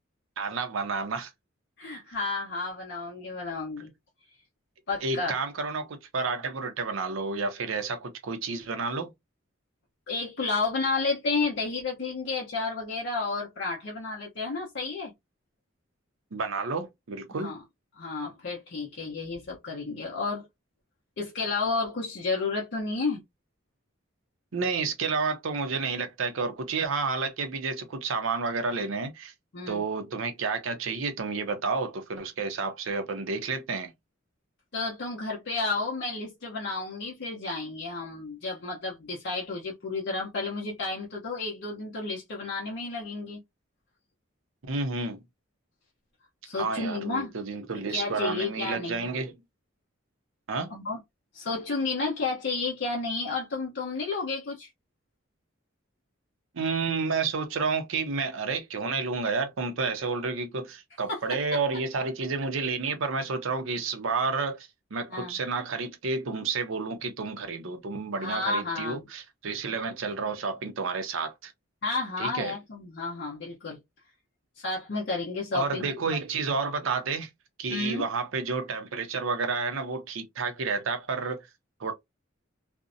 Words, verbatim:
खाना बनाना। हाँ हाँ, बनाऊंगी बनाऊंगी, एक पक्का। काम करो ना, कुछ पराठे परोठे बना लो या फिर ऐसा कुछ कोई चीज बना लो। एक पुलाव बना लेते हैं, दही रख लेंगे, अचार वगैरह, और पराठे बना लेते हैं ना, सही है। बना लो, बिल्कुल। हाँ हाँ, फिर ठीक है, यही सब करेंगे। और इसके अलावा और कुछ जरूरत तो नहीं है? नहीं, इसके अलावा तो मुझे नहीं लगता है कि और कुछ, ये हाँ, हालांकि अभी जैसे कुछ सामान वगैरह लेने हैं, हम्म। तो तुम्हें क्या क्या चाहिए तुम ये बताओ, तो फिर उसके हिसाब से अपन देख लेते हैं। तो तुम घर पे आओ, मैं लिस्ट बनाऊंगी, फिर जाएंगे हम, जब मतलब डिसाइड हो जाए पूरी तरह। पहले मुझे टाइम तो दो, एक दो दिन तो लिस्ट बनाने में ही लगेंगे। हम्म हम्म। हाँ सोचूंगी यार, ना वो एक दो दिन तो कि क्या लिस्ट बनाने चाहिए में ही क्या लग नहीं। जाएंगे। हाँ। और सोचूंगी ना क्या चाहिए क्या नहीं। और तुम तुम नहीं लोगे कुछ? हम्म, मैं सोच रहा हूँ कि मैं, अरे क्यों नहीं लूंगा यार, तुम तो ऐसे बोल रहे हो कि को- कपड़े और ये सारी चीजें मुझे लेनी है, पर मैं सोच रहा हूँ कि इस बार मैं खुद हाँ से ना खरीद के तुमसे बोलूं कि तुम खरीदो, तुम बढ़िया हाँ खरीदती हो। हाँ तो इसीलिए मैं चल रहा हूँ शॉपिंग तुम्हारे साथ। हाँ ठीक हाँ है। यार, तुम हाँ हाँ बिल्कुल, साथ में करेंगे और शॉपिंग। देखो, एक चीज और बता दे कि हम्म। वहां पे जो टेम्परेचर वगैरह है ना, वो ठीक ठाक ही रहता है, पर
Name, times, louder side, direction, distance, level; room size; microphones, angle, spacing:
voice 1, 0.4-1.3 5.0-9.1 16.3-17.6 24.5-29.3 29.7-33.9 44.6-45.2 46.5-49.3 50.5-50.7 56.5-71.5 72.2-72.5 75.5-77.3 77.6-81.5 81.8-81.9, right 4 dB, 85° right, 0.6 m, -30 dB
voice 2, 1.8-3.9 4.9-5.4 10.1-15.1 17.4-17.6 17.9-20.5 21.2-23.2 29.5-29.8 34.7-43.4 46.4-47.3 47.9-49.1 50.7-51.0 51.3-54.7 61.1-61.2 65.1-65.4 68.2-69.1 71.8-73.8 74.6-75.9 77.7-78.0, left 3 dB, 60° left, 0.6 m, -31 dB
2.5 x 2.1 x 2.5 m
head